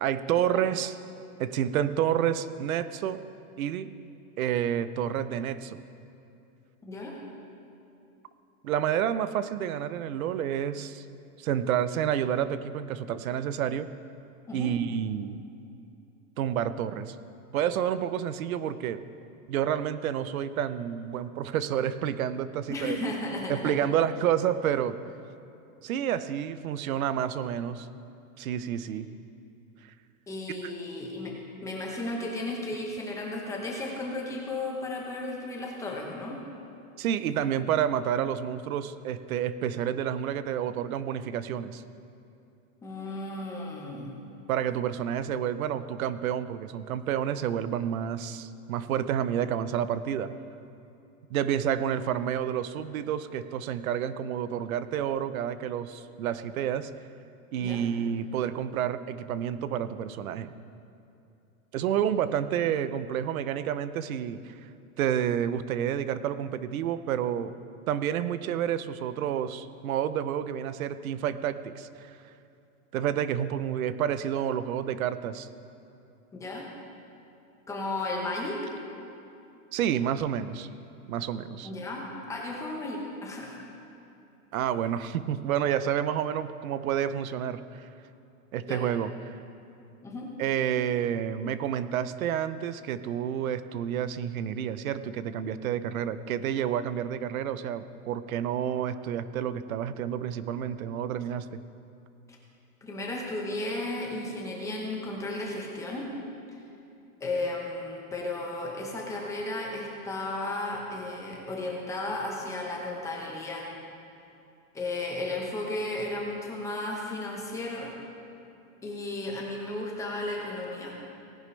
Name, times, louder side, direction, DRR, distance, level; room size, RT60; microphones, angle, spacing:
voice 1, 0.0-1.0 1.4-3.2 3.6-3.9 4.4-5.8 8.6-11.0 11.4-13.9 14.5-15.4 16.4-17.2 17.5-19.0 19.5-23.0 23.5-25.0 25.8-27.9 28.4-29.1 29.8-29.9 30.6-30.7 37.0-41.8 44.5-50.3 51.3-56.9 57.5-60.5 61.7-64.7 65.0-67.5 67.9-72.1 72.9-75.5 79.7-80.7 81.1-81.7 84.5-87.9 88.5-89.4 90.4-101.6, right 9 dB, 75° right, 14 dB, 0.7 m, -29 dB
voice 2, 6.8-7.2 14.5-14.8 22.7-23.8 30.3-36.4 42.8-44.2 57.6-57.9 76.3-76.7 77.7-78.7 81.6-83.7 88.7-88.9 90.0-90.3 102.8-106.1 106.5-106.6 107.2-113.7 114.7-118.0 118.8-121.0, left 2 dB, 5° left, -1 dB, 1.0 m, -34 dB
18.0 x 10.5 x 3.3 m, 2.7 s
supercardioid pair, 165°, 43 cm